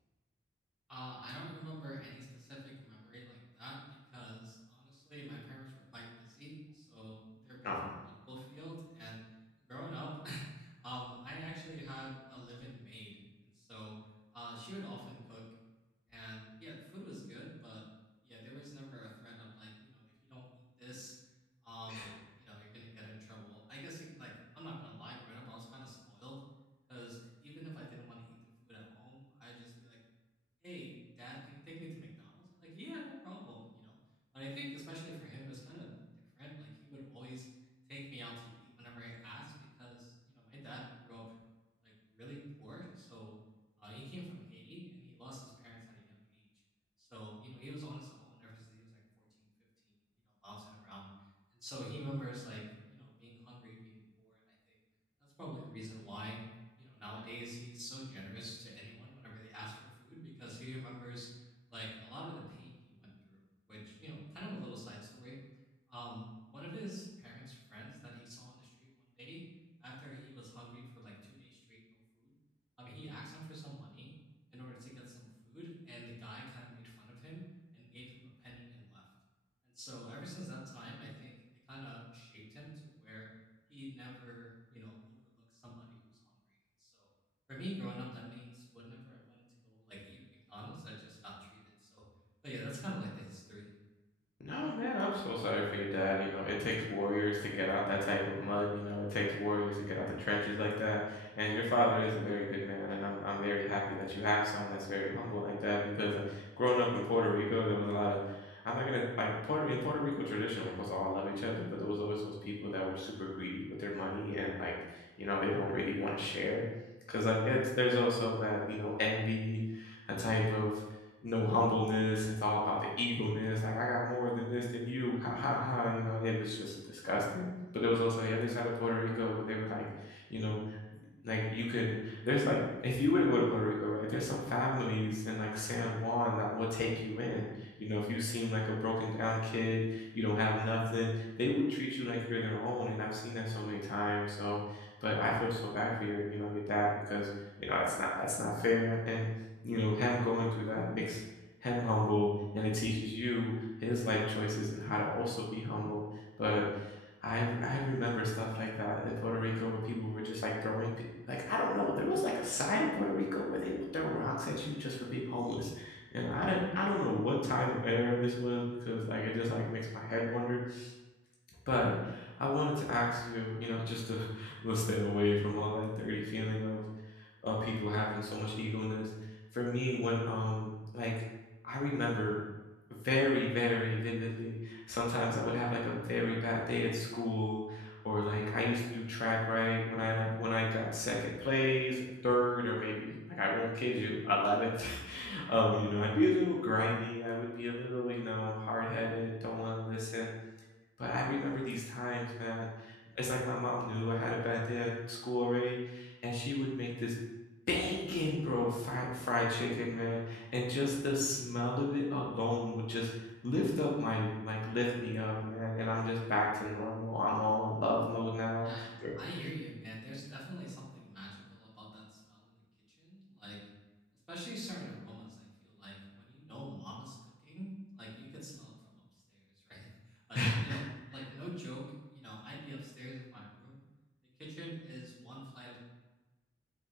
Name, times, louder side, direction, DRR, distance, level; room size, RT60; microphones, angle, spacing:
voice 1, 0.9-9.2 9.7-14.0 14.3-15.4 16.1-17.9 18.2-21.2 21.6-26.4 26.9-30.0 30.6-34.0 34.3-35.9 36.4-37.5 37.9-39.5 39.8-41.2 41.8-43.4 43.8-46.4 47.0-48.9 49.2-49.5 50.4-51.1 51.5-52.6 52.9-54.8 55.2-56.4 56.8-63.4 63.7-65.4 65.9-69.4 69.8-71.8 72.1-72.3 72.8-74.1 74.5-77.4 77.7-79.0 79.6-81.3 81.7-83.3 83.7-85.9 86.8-87.1 87.5-90.2 90.5-92.0 92.4-93.7 218.6-222.6 223.0-223.6 224.1-233.8 234.4-235.8, equal, 5° right, -9 dB, 1.1 m, -48 dB
voice 2, 94.4-116.6 117.1-120.7 121.2-127.5 127.7-130.8 131.2-147.3 147.6-149.3 149.6-151.2 151.6-160.9 161.3-170.9 171.7-176.8 177.2-179.1 179.5-181.1 181.6-182.4 183.0-200.3 201.0-207.1 207.7-219.1 230.3-230.8, left 2 dB, 55° left, -2 dB, 0.5 m, -33 dB
3.6 x 2.8 x 2.5 m, 1.1 s
head